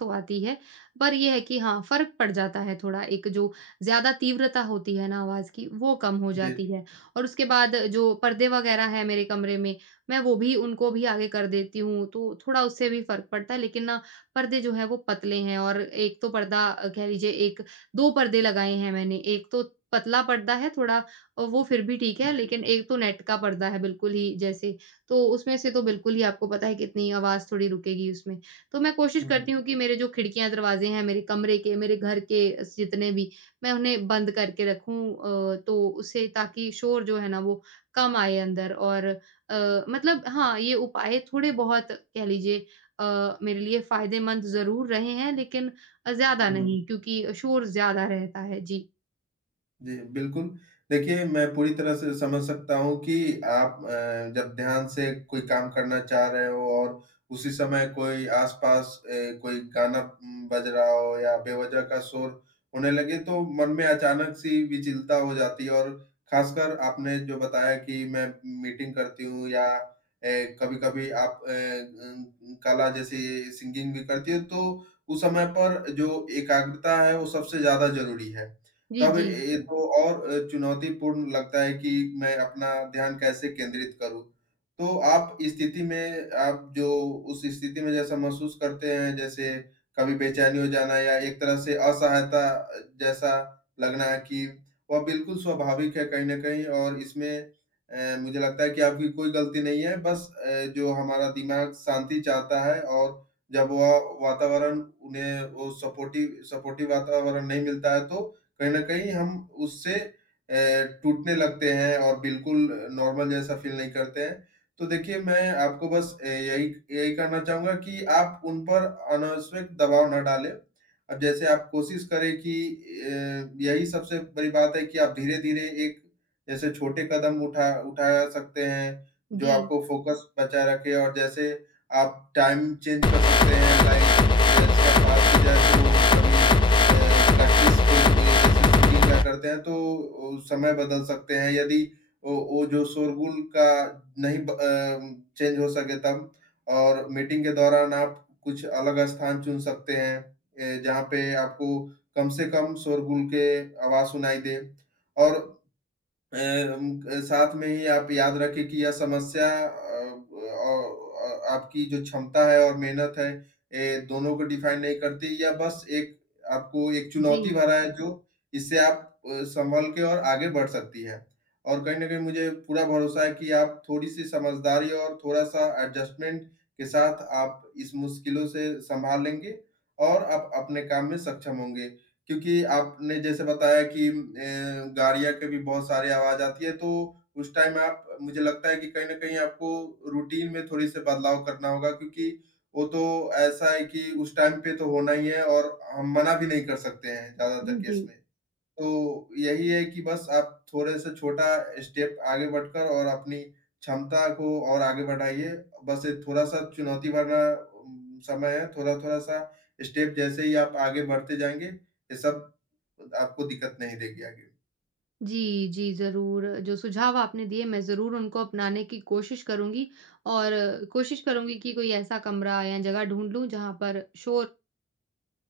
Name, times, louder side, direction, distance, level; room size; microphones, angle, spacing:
voice 1, 0.0-19.6 19.9-39.2 39.5-42.6 43.0-48.8 78.9-79.3 129.3-129.7 167.3-167.6 197.6-198.1 215.2-224.5, right 6 dB, 85° right, 0.3 m, -26 dB
voice 2, 46.4-46.7 49.8-50.6 50.9-57.0 57.3-62.4 62.7-66.0 66.3-69.9 70.2-78.5 79.0-84.2 84.8-89.6 90.0-93.5 93.8-94.6 94.9-97.5 97.9-103.2 103.5-108.3 108.6-110.1 110.5-114.4 114.8-120.6 121.1-125.9 126.5-129.0 129.3-131.6 131.9-136.5 136.9-141.9 142.2-146.3 146.7-148.2 148.4-150.2 150.6-151.9 152.1-154.7 155.2-155.5 156.3-163.4 163.7-166.1 166.4-168.1 168.5-171.2 171.6-176.5 176.8-179.6 180.0-181.9 182.3-192.3 192.7-198.0 198.8-203.5 203.8-211.8 212.1-212.5 213.0-214.3, right 1 dB, 50° right, 1.4 m, -26 dB
sound 1, 133.0-139.2, left 3 dB, 25° left, 0.4 m, -18 dB
3.8 x 3.4 x 2.2 m
head